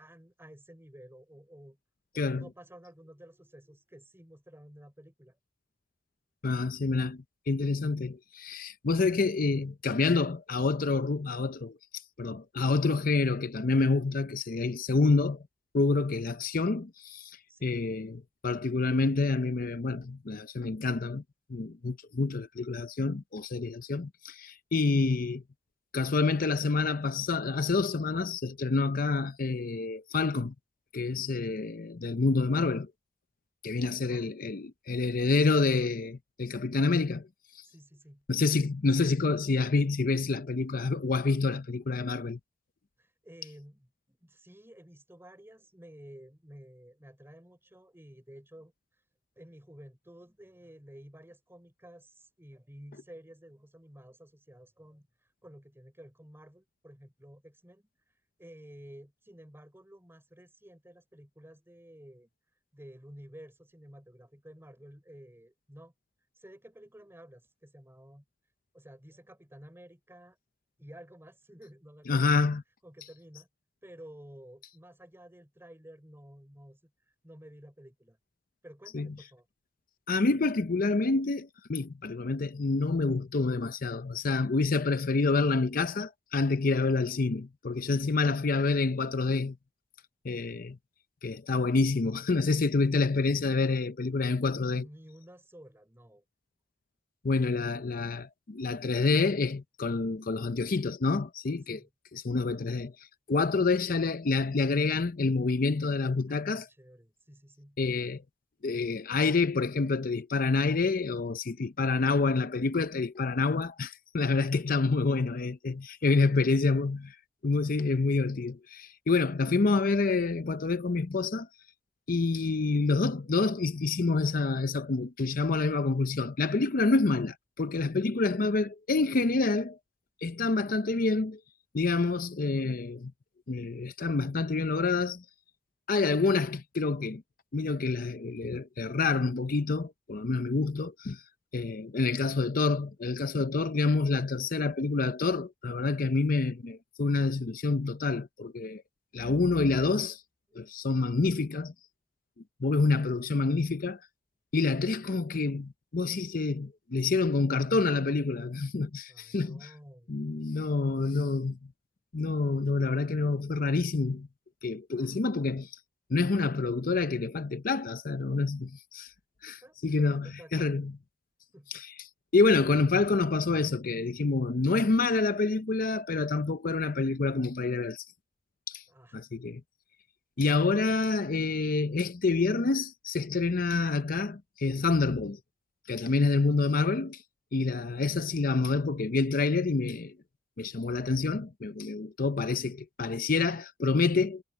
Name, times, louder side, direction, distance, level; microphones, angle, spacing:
voice 1, 0.0-1.8 2.1-5.3 17.5-17.8 34.1-34.3 37.6-38.2 43.0-48.7 49.4-55.1 55.4-57.9 58.4-62.3 62.7-65.9 66.4-68.2 68.7-70.4 70.8-72.5 72.8-73.5 73.8-76.9 77.2-78.2 78.6-79.4 84.2-84.4 87.8-88.0 94.5-96.2 101.7-101.9 106.3-107.8 116.0-116.7 159.1-160.1 165.0-165.2 169.6-170.8 171.5-171.8 178.9-179.2, equal, 15° right, 4.6 m, -52 dB
voice 2, 2.1-2.5 6.4-15.4 15.7-21.2 21.5-25.4 25.9-30.5 30.9-32.9 33.6-37.3 37.5-37.6 38.3-42.4 72.1-72.6 78.9-79.1 80.1-89.6 90.2-90.8 91.2-94.8 97.2-101.8 102.1-106.7 107.8-108.2 108.6-117.2 117.4-121.5 122.1-129.8 130.2-131.4 131.7-133.1 133.5-135.2 135.9-137.2 137.5-141.2 141.5-148.8 149.1-150.2 150.5-151.7 152.6-154.0 154.5-159.7 160.1-161.7 162.1-164.3 164.6-165.7 166.1-169.1 169.4-170.9 171.7-171.9 172.3-178.1 178.7-178.8 179.1-179.6 180.4-185.4 185.9-187.2 187.5-190.2 190.6-194.4, left 3 dB, 50° left, 0.6 m, -28 dB
head